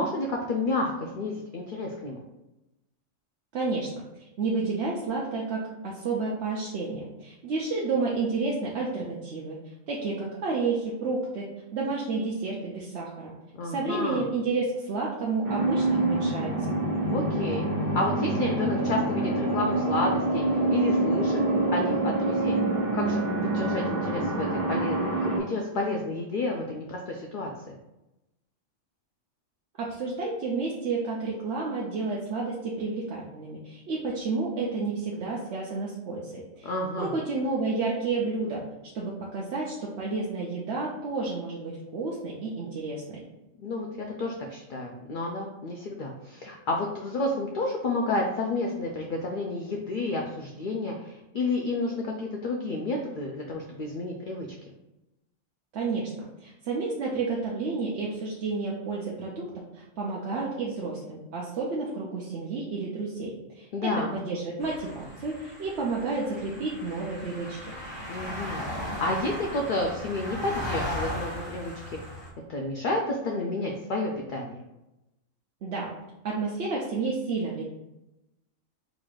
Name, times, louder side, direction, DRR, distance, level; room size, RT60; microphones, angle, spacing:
voice 1, 0.0-2.2 13.5-14.2 17.1-17.7 17.9-21.4 21.7-22.6 22.9-27.5 36.6-37.1 43.6-54.5 63.7-64.2 68.1-72.0 72.5-74.6, left 2 dB, 55° left, 0 dB, 0.6 m, -30 dB
voice 2, 3.5-3.9 4.4-9.6 9.9-11.5 11.7-13.3 13.6-16.5 29.8-38.6 38.9-43.2 55.7-56.1 56.4-67.7 75.6-75.9 76.2-77.6, right 3 dB, 65° right, -4 dB, 0.9 m, -31 dB
sound 1, 15.4-25.4, right 2 dB, 20° right, 0.8 m, -26 dB
sound 2, 64.6-72.3, left 1 dB, 20° left, 1.3 m, -37 dB
4.0 x 2.5 x 4.6 m, 0.95 s
omnidirectional pair, 1.3 m